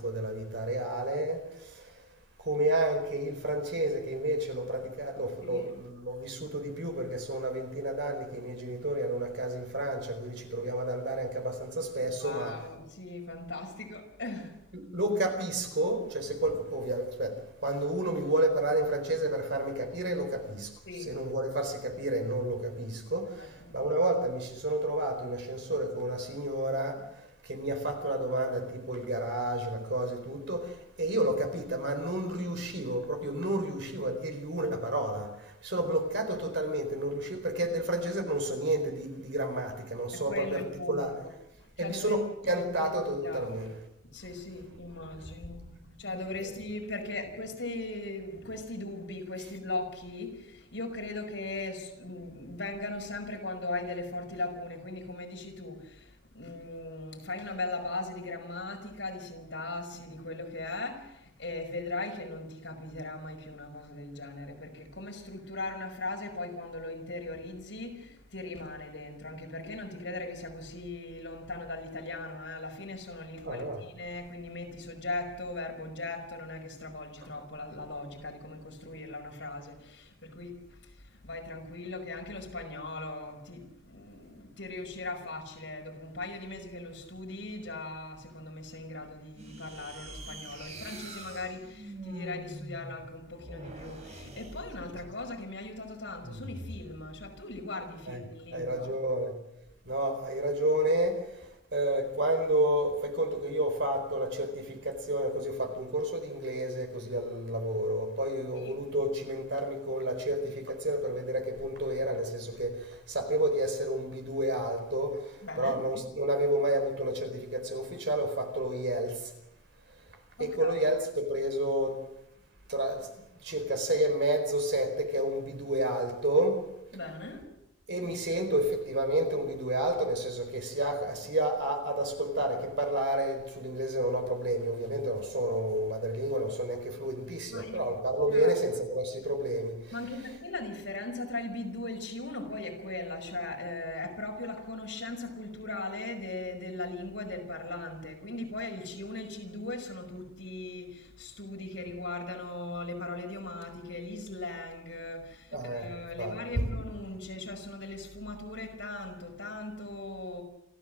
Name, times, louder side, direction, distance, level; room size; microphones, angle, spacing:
voice 1, 0.0-1.9 2.4-12.5 14.7-17.4 17.6-20.7 21.1-27.0 27.4-40.6 40.9-41.2 41.8-43.7 73.4-73.8 98.1-98.2 98.5-99.3 99.8-119.3 120.4-122.0 122.7-123.1 123.4-126.7 127.9-139.9 155.5-155.9 156.2-156.7, right 1 dB, 65° right, 4.5 m, -30 dB
voice 2, 12.2-14.6 20.9-21.2 23.4-23.9 27.0-27.1 40.1-41.3 41.6-42.9 43.2-43.7 44.0-99.0 108.5-108.8 115.4-115.7 120.4-120.8 126.9-127.5 137.5-137.8 138.3-138.6 139.9-160.4, left 2 dB, 70° left, 5.6 m, -39 dB
sound 1, 89.4-95.3 96.2-96.8, right 1 dB, 35° right, 3.8 m, -44 dB
28.0 x 14.5 x 7.7 m
head